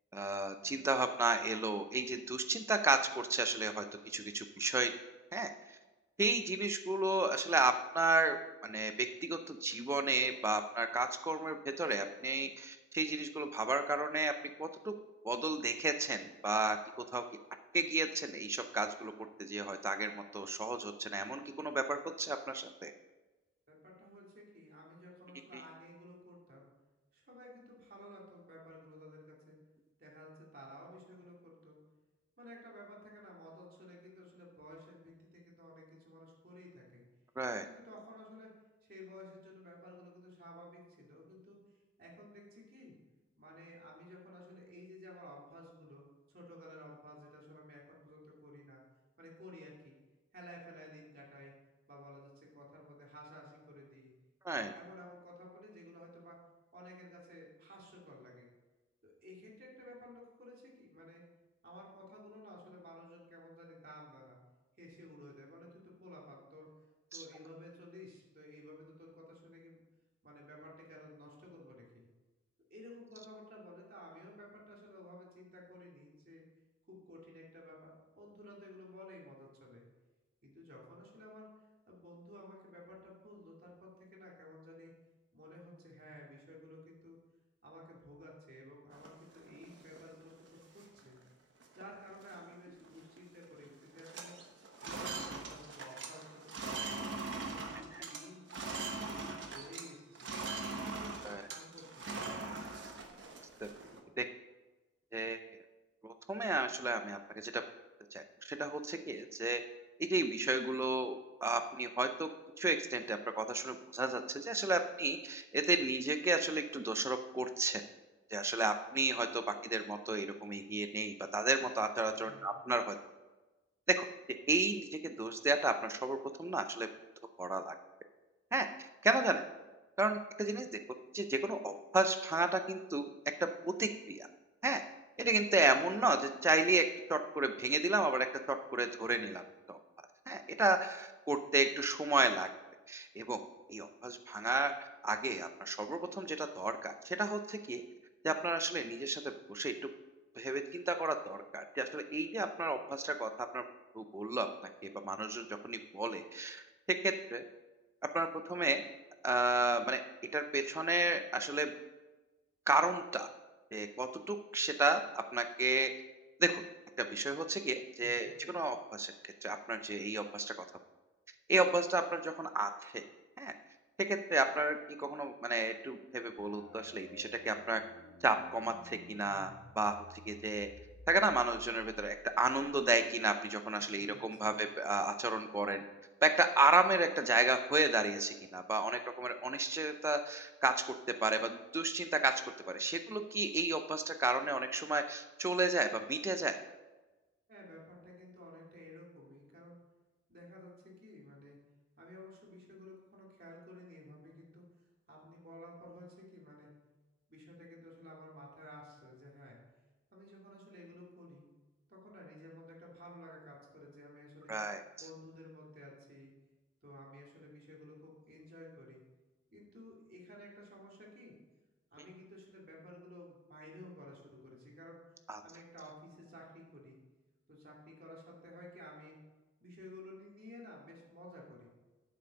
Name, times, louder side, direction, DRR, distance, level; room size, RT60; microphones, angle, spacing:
voice 1, 0.1-4.9 5.3-5.8 6.2-8.9 9.2-14.3 14.6-14.9 15.2-17.2 17.7-22.9 25.5-25.6 37.4-37.7 54.4-54.7 67.1-67.2 101.2-101.4 103.6-103.7 104.2-104.3 105.1-105.4 106.0-107.6 108.1-109.6 110.0-111.1 111.4-112.3 112.6-117.8 118.3-122.9 123.9-124.1 124.5-126.9 127.4-127.7 128.5-129.4 130.0-130.8 131.1-133.1 133.6-134.3 134.6-134.8 135.2-139.4 139.7-139.8 140.3-142.5 142.9-143.4 143.7-147.8 148.2-149.2 149.5-149.7 150.4-153.6 153.9-154.5 155.0-156.6 157.0-157.4 158.1-158.8 159.2-160.0 160.3-161.7 162.7-163.3 163.7-165.9 166.4-166.6 167.0-169.1 169.4-170.5 171.5-173.0 173.4-173.5 174.1-177.8 178.2-180.7 181.1-185.8 186.2-190.7 191.2-192.4 192.7-196.6 214.5-214.8 225.3-225.4, right 2 dB, 15° right, 9 dB, 0.5 m, -33 dB
voice 2, 23.7-26.7 27.1-29.6 30.0-31.8 32.4-37.0 37.6-38.5 38.8-41.6 42.0-43.0 43.4-46.0 46.3-48.8 49.2-49.9 50.3-51.5 51.9-54.1 54.5-56.4 56.7-58.5 59.0-61.2 61.6-64.4 64.8-66.7 67.1-69.8 70.2-72.1 72.7-76.4 76.9-79.8 80.4-81.5 81.9-84.9 85.3-87.2 87.6-91.2 91.7-94.4 94.8-97.0 97.4-100.4 100.8-102.3 122.1-122.6 168.0-168.2 183.7-184.5 197.5-199.8 200.3-201.6 202.0-204.7 205.1-206.7 207.3-209.6 210.1-211.4 211.9-214.6 215.0-216.3 216.8-219.0 219.5-221.3 221.9-225.0 225.4-227.0 227.5-229.2 229.6-231.7, left 1 dB, 55° right, -2 dB, 2.5 m, -54 dB
sound 1, 88.9-90.0 90.5-90.6 90.8-91.2 91.6-91.8 92.1-93.2 93.4-93.7 93.9-99.9 100.1-104.0, right 3 dB, 85° right, 1.3 m, -42 dB
sound 2, 176.4-183.0, left 3 dB, 80° left, 0.7 m, -55 dB
8.5 x 7.1 x 5.2 m, 1.1 s
head